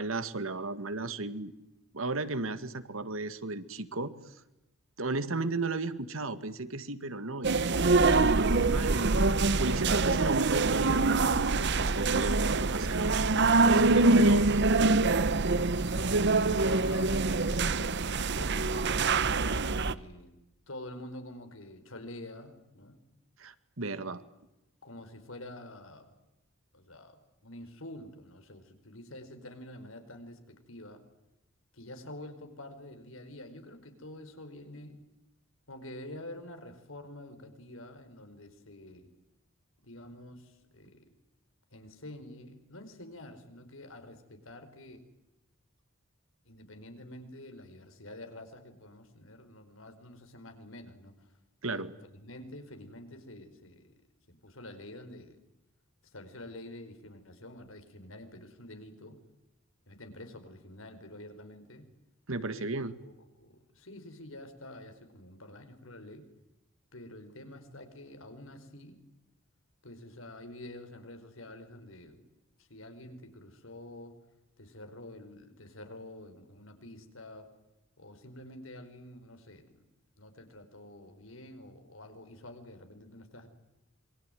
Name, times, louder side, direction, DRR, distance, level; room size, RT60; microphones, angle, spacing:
voice 1, 0.0-1.5 1.9-4.3 5.0-7.6 8.1-11.3 11.6-13.3 13.7-14.4 23.4-24.2 51.6-51.9 62.3-62.9, right 2 dB, 85° right, 12 dB, 1.9 m, -35 dB
sound 1, 7.4-19.9, right 3 dB, 60° right, 1.0 m, -25 dB
voice 2, 15.8-16.1 16.5-18.8 19.5-20.3 20.7-23.0 24.8-26.1 26.7-31.0 31.7-35.0 35.7-39.1 39.8-41.1 41.7-45.0 46.4-51.3 51.7-53.9 54.3-55.4 56.1-59.2 59.9-61.9 62.5-66.3 66.9-69.0 69.8-72.3 72.6-74.2 74.6-77.5 78.0-79.8 80.2-83.5, left 1 dB, 85° left, 8 dB, 4.8 m, -48 dB
27.0 x 23.5 x 9.3 m, 0.92 s
head